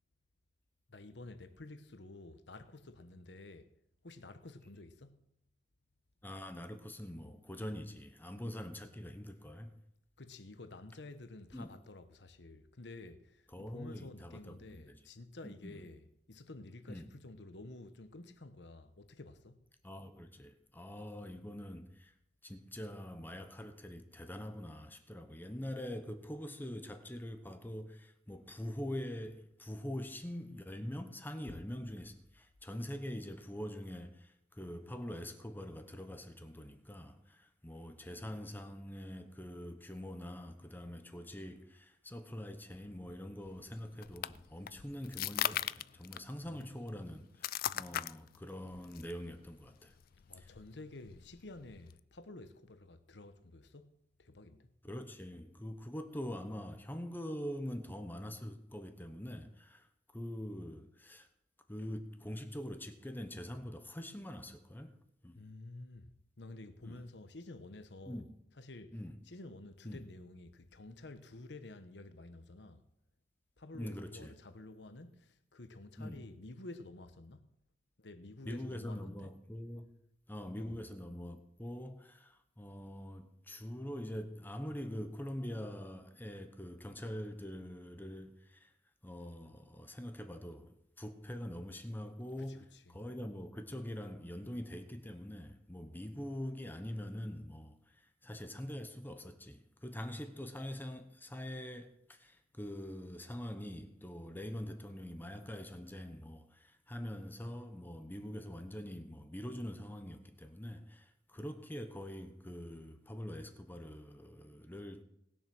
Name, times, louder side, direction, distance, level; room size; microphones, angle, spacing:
voice 1, 0.9-3.7 4.0-5.2 10.2-19.6 46.4-47.2 50.3-53.9 54.2-54.7 65.3-68.3 68.6-69.0 69.2-72.8 73.6-77.5 78.0-79.3 80.6-80.8 92.4-93.0, left 2 dB, 70° left, 1.1 m, -51 dB
voice 2, 6.2-9.8 11.5-11.7 13.5-14.8 15.4-15.8 16.9-17.1 19.8-22.1 22.4-50.0 50.3-50.5 54.8-61.3 61.7-65.4 66.8-67.0 68.1-68.3 68.9-69.2 69.8-70.0 73.7-74.3 76.0-76.2 78.4-79.9 80.3-88.7 89.0-92.6 92.9-115.0, equal, 10° left, 1.0 m, -44 dB
sound 1, 43.4-52.0, left 11 dB, 55° left, 0.4 m, -41 dB
19.5 x 7.4 x 6.2 m
head